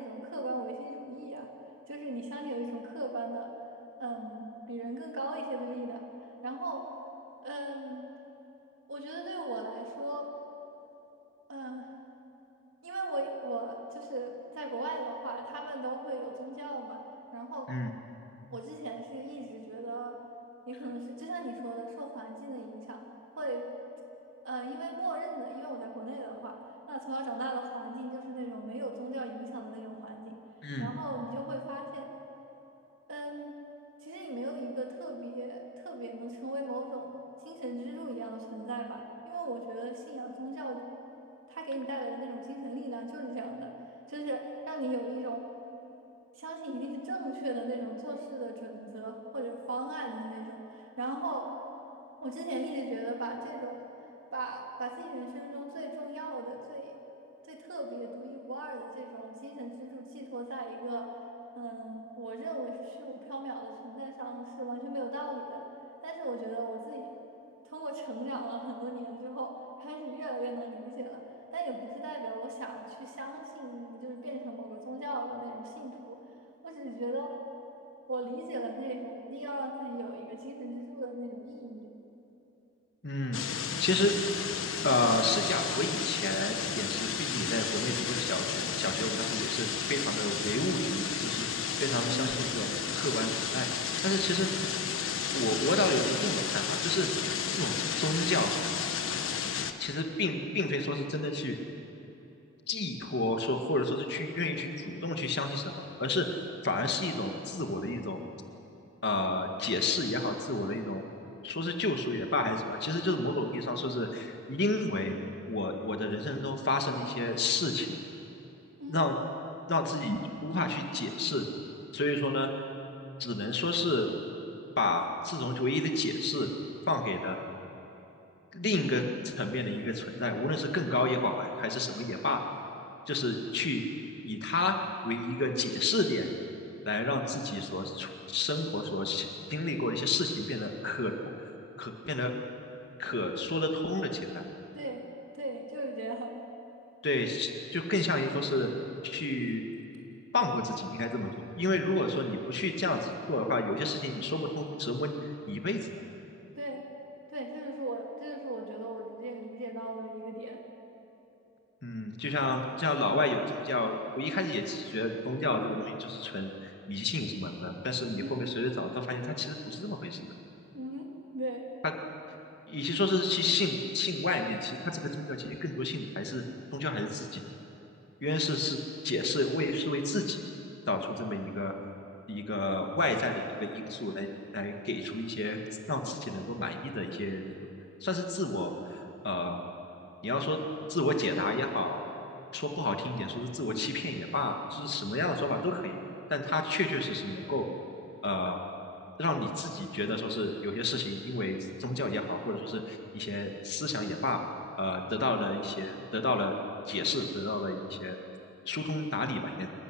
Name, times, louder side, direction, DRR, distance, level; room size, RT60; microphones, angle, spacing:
voice 1, 0.0-1.5 1.9-3.5 4.0-6.0 6.4-6.9 7.4-8.0 8.9-10.3 11.5-11.9 12.8-17.0 17.3-17.7 18.5-20.2 20.7-23.0 23.4-23.7 24.4-26.6 26.9-30.4 30.8-32.1 33.1-33.5 34.0-37.2 37.4-40.8 41.5-43.7 44.1-45.5 46.4-51.5 52.2-53.9 54.3-57.0 57.5-61.1 61.5-65.6 66.0-67.1 67.7-71.2 71.5-76.2 76.6-77.4 78.1-81.9 92.0-92.4 118.8-119.0 144.7-145.0 145.3-146.3 156.5-156.9 157.3-160.6 168.1-168.3 170.7-171.1 171.3-171.7, right 2 dB, 80° right, 1 dB, 3.2 m, -38 dB
voice 2, 83.0-84.2 84.8-91.5 91.8-94.5 95.3-97.1 97.5-98.5 99.8-101.6 102.7-106.3 106.6-108.2 109.0-111.0 111.4-115.2 115.5-118.0 118.9-119.2 119.7-121.4 121.9-122.5 123.2-124.1 124.8-126.5 126.9-127.4 128.5-132.4 133.1-133.8 134.2-134.8 135.0-136.3 136.9-141.1 141.8-142.3 143.0-144.4 147.0-148.7 149.0-149.6 150.3-151.3 151.6-155.9 161.8-170.3 172.7-176.5 176.7-177.4 178.2-180.4 180.9-181.7 182.3-184.3 184.5-185.6 185.9-187.4 188.0-189.6 190.2-190.6 190.9-192.0 192.5-196.0 196.3-197.6 198.2-198.6 199.2-204.4 204.8-206.5 206.9-208.2 208.7-209.7, left 2 dB, 55° left, 4 dB, 2.0 m, -31 dB
sound 1, 83.3-99.7, left 7 dB, 80° left, 1.2 m, -33 dB
27.0 x 15.0 x 10.0 m, 2.9 s
head